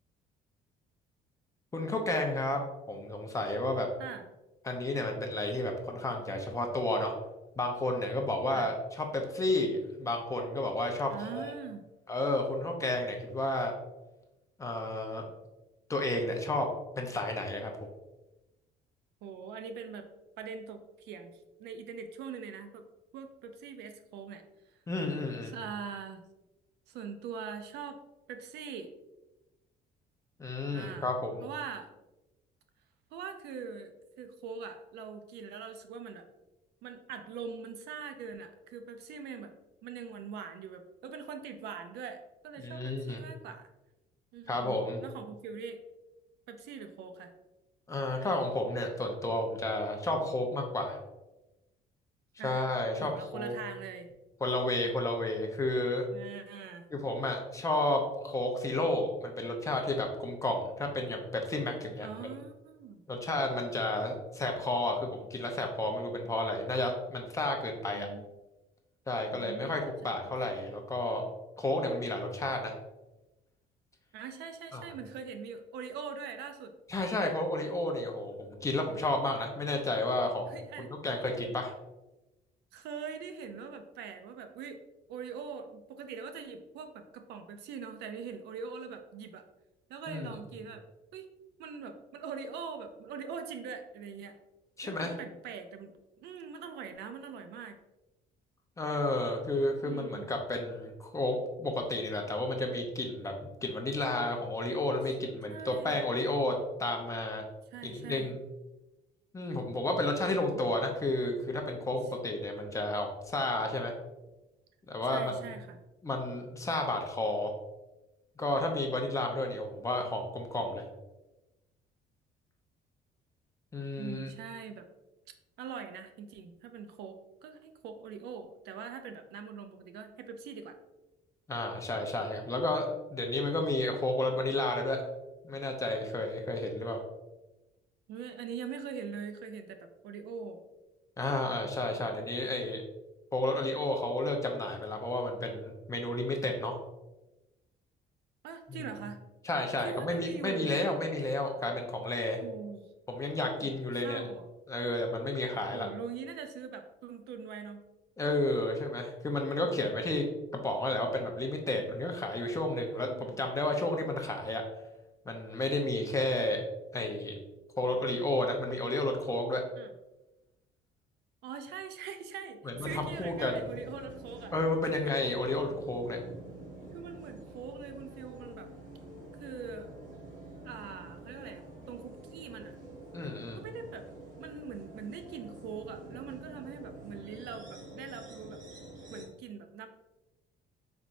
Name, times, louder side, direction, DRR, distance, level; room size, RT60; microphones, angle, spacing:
voice 1, 1.7-2.6 2.9-3.9 4.6-7.1 7.6-11.5 12.1-13.7 14.6-15.2 15.9-16.7 17.0-17.7 24.9-25.5 30.4-31.4 42.6-43.2 44.5-45.0 47.9-51.0 52.4-53.5 54.4-56.1 56.9-62.3 63.1-68.1 69.1-71.3 71.6-72.7 74.7-74.8 76.9-80.5 80.8-81.7 90.1-90.3 94.8-95.1 98.8-107.4 107.8-108.4 109.3-113.9 114.9-115.5 116.0-117.5 118.4-120.8 123.7-124.3 131.5-135.0 135.4-137.0 141.2-142.8 143.3-146.8 148.7-148.9 149.4-152.4 153.1-154.2 154.7-155.9 158.2-160.3 160.6-164.6 165.3-166.6 166.9-167.3 167.8-169.6 172.6-173.7 174.5-176.2 183.1-183.6, left 2 dB, 20° left, 2 dB, 0.7 m, -32 dB
voice 2, 4.0-4.3 8.5-8.7 11.1-11.8 19.2-20.1 20.4-22.8 23.1-24.4 25.4-26.3 26.9-28.0 28.3-28.9 30.7-31.1 31.4-31.9 33.1-36.2 36.8-39.5 39.8-43.7 44.3-45.8 46.5-47.3 52.4-52.7 53.0-54.1 56.1-56.8 62.0-63.0 67.9-68.3 69.3-69.8 70.0-70.1 70.4-70.5 74.1-76.7 80.5-80.9 82.7-84.8 85.1-89.4 89.9-90.8 91.1-91.3 91.6-94.3 94.8-97.7 99.8-100.3 105.5-106.0 107.7-108.3 110.5-110.9 115.1-115.8 124.0-124.9 125.6-130.8 138.1-140.6 148.4-149.2 149.8-150.8 152.4-152.9 153.6-154.5 155.7-157.8 163.0-163.4 169.8-169.9 171.4-174.5 174.9-175.2 176.9-178.7 179.4-179.9 180.6-182.8 183.6-188.6 189.1-189.9, right 6 dB, 80° right, 8 dB, 0.5 m, -43 dB
sound 1, 172.7-189.2, right 2 dB, 50° right, 1.2 m, -47 dB
4.1 x 3.4 x 2.5 m, 1.0 s
cardioid pair, 110°, 17 cm